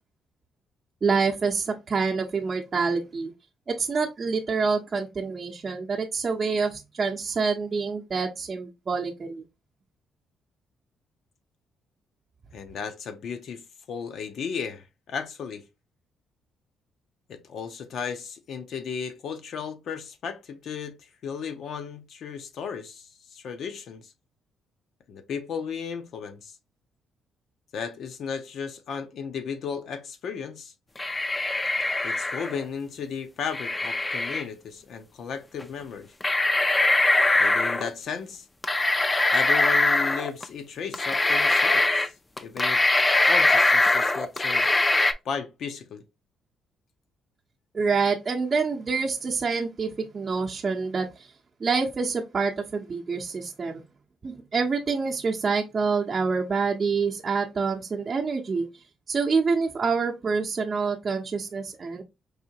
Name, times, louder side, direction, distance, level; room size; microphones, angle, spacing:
voice 1, 1.0-3.3 3.7-9.4 47.7-49.9 50.1-51.3 51.6-53.8 54.2-58.7 59.1-62.0, right 5 dB, 40° right, 0.7 m, -27 dB
voice 2, 12.5-13.6 13.9-15.6 17.3-24.1 25.1-26.6 27.7-30.7 32.0-36.1 37.4-38.5 39.3-42.1 42.4-42.8 43.3-44.7 45.2-46.0, left 6 dB, 70° left, 0.7 m, -35 dB
sound 1, 31.0-32.6 33.5-34.4 35.6-35.7 36.2-37.9 38.6-40.4 40.9-42.1 42.4-45.1, left 2 dB, 20° left, 0.4 m, -22 dB
4.8 x 2.7 x 2.7 m
cardioid pair, 90°, 0 cm